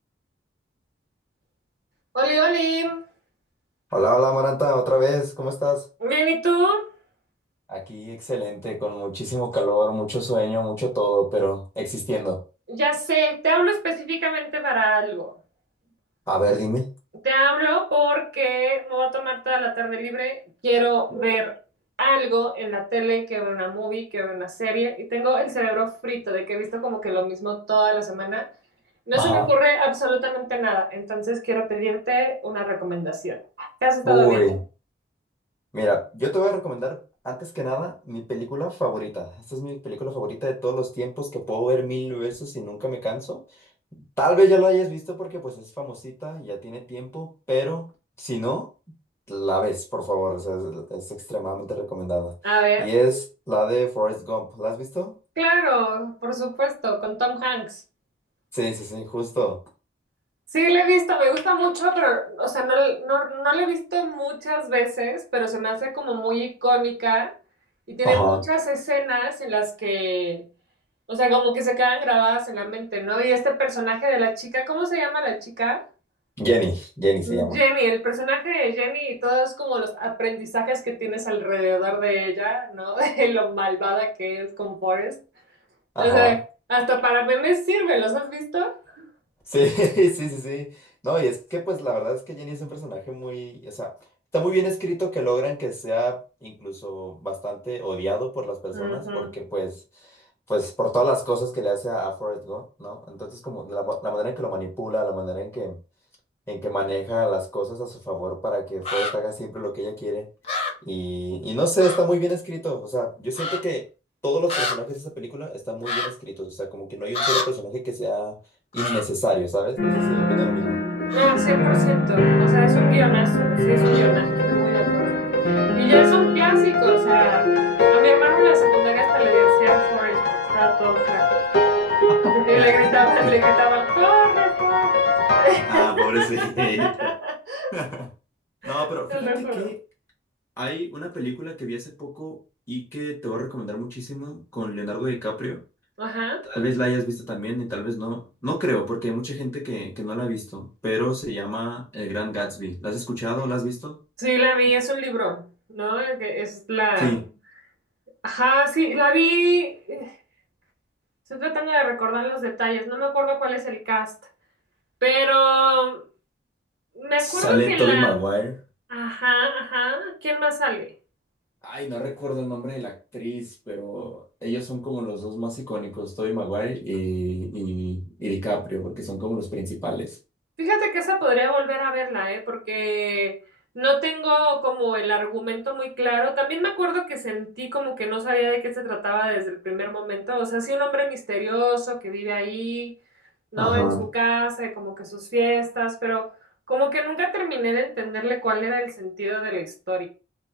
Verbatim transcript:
Oli, Oli. Hola, hola Maranta, otra vez, ¿cómo estás? Bien, ¿y tú? Aquí excelente, con muchísimo calor, mucho sueño, mucho todo, pero existiendo. Ya sé, te hablo específicamente para algo. A ver, dime. Te hablo porque me voy a tomar toda la tarde libre. Quiero ver algo en la tele, quiero ver una movie, quiero ver una serie y tengo el cerebro frito de que he visto como que lo mismo toda la semana. No se me Ajá. ocurre absolutamente nada, entonces quiero pedirte una recomendación. ¿Qué has estado viendo? Uy, mira, yo te voy a recomendar, antes que nada, mi película favorita. Esta es mi película favorita de todos los tiempos que puedo ver mil veces y nunca me canso. Tal vez ya lo hayas visto porque pues es famosita, ya tiene tiempo, pero si no, la ves, por favor, o sea, es, es extremadamente recomendada. A Y ver. es la de Forrest Gump, ¿la has visto? Claro, por supuesto, con Tom Hanks. Sí, sí, sí, justo. Sí, la he visto, me gusta mucho, pero, o sea, no, no, no la he visto muchas veces, pero se me hace como muy icónica y tiene Ajá. muchas escenas en las que, o sea, como que se quedan grabadas en la mente, ¿no? Y este personaje de la chica, ¿cómo se llama la chica? Jenny, Jenny se llama. Jenny, el personaje de Jenny y todos como los aprendizajes que tienes alrededor de ella, ¿no? De lo malvada que es con Forrest. O sea, Ajá. hasta para memes sirve, ¿los has visto? Sí, sí, sí, sí. No, y es que pues la verdad es que Jenny es un personaje muy, o sea, está muy bien escrito que logran que sea incluso bastante odiado por las personas Ujú. porque pues, pues por todas las cosas que le hace a, a Forrest Gump, ¿no? Entonces como la, la manera en que lo manipula, la manera en que en que maneja las cosas a su favor para que Forrest haga siempre lo que ella quiere. Y, y no sé, está muy bien escrito. O sea, yo siento que todos los personajes de esa película están muy bien escritos. O sea, como que no hay un solo personaje que sea innecesario, ¿sabes? No sé si opina lo mismo. No, cien por ciento. O sea, es un guionazo. Sí, es un guionazo, estoy muy de acuerdo. Y ya es un clásico, o sea, a mi hermano en la secundaria hasta le decían Forrest porque estaba todo flaco. Y le gritaban, le gritaban, ¡corre, Ah, pobrecito. Forrest! No, pero Te lo fíjate juro. que hay una película que vi hace poco y que te voy a recomendar muchísimo con Leonardo DiCaprio. Ajá. Tal vez la hayas visto también y tal vez no. No creo, porque hay mucha gente que, que no la ha visto, pero se llama El Gran Gatsby. ¿La has escuchado? ¿La has visto? Sí, la vi, es un libro, ¿no? Que es la... Sí. Ajá, sí, la vi. Estoy tratando de recordar los detalles, no me acuerdo cuál es el cast, pero me acuerdo Sale que Tobey la... Maguire. Ajá, ajá. ¿Quién más sale? Ay, no recuerdo el nombre de la actriz, pero ellos son como los dos más icónicos, Tobey Maguire y, y, y DiCaprio, porque son como los principales. Fíjate que esa podría volver a verla, ¿eh? Porque no tengo como el argumento muy claro. También me acuerdo que sentí como que no sabía de qué se trataba desde el primer momento. O sea, sí, un hombre misterioso que vive ahí, ¿no? En su Ajá. casa, y como que sus fiestas, pero como que nunca terminé de entenderle cuál era el sentido de la historia.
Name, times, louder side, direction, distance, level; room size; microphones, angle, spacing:
voice 1, 2.1-3.0 6.0-6.9 12.7-15.3 17.2-21.5 22.0-28.5 29.1-34.4 52.4-52.9 55.4-57.8 60.5-67.3 67.9-70.4 71.1-75.8 77.3-85.2 86.0-86.4 86.7-89.0 98.7-99.3 121.1-127.5 127.9-131.4 132.3-135.0 135.3-137.8 138.6-139.7 146.0-146.4 154.2-157.1 158.2-160.1 161.3-164.1 165.0-166.0 166.9-168.1 168.9-170.9 180.6-183.3 183.7-192.9 193.5-196.3 196.7-200.1, right 1 dB, 65° right, 0.9 m, -23 dB
voice 2, 3.9-5.8 7.7-12.4 16.3-16.9 21.1-21.3 29.1-29.5 34.0-34.5 35.7-37.0 37.2-43.4 44.2-47.8 48.2-48.7 49.3-52.3 52.8-55.1 58.5-59.6 68.0-68.4 76.4-77.6 85.9-86.3 89.5-90.7 91.0-93.9 94.3-99.8 100.5-105.8 106.5-110.3 110.9-113.8 114.2-118.3 118.7-120.8 132.1-132.6 132.9-133.3 135.7-137.1 137.7-138.1 138.6-139.7 140.6-142.4 142.7-145.6 146.4-154.0 157.0-157.2 167.2-168.6 171.6-180.2 193.6-194.0, right 1 dB, 15° left, 1.0 m, -26 dB
sound 1, 108.8-109.1 110.4-110.7 111.8-112.0 112.3-112.4 113.3-113.6 114.5-114.7 115.8-116.1 117.1-117.4 118.7-119.0 121.1-121.4 123.8-124.1, left 3 dB, 35° left, 0.7 m, -26 dB
sound 2, 119.8-135.8, left 3 dB, 70° left, 0.7 m, -19 dB
2.7 x 2.2 x 3.3 m
head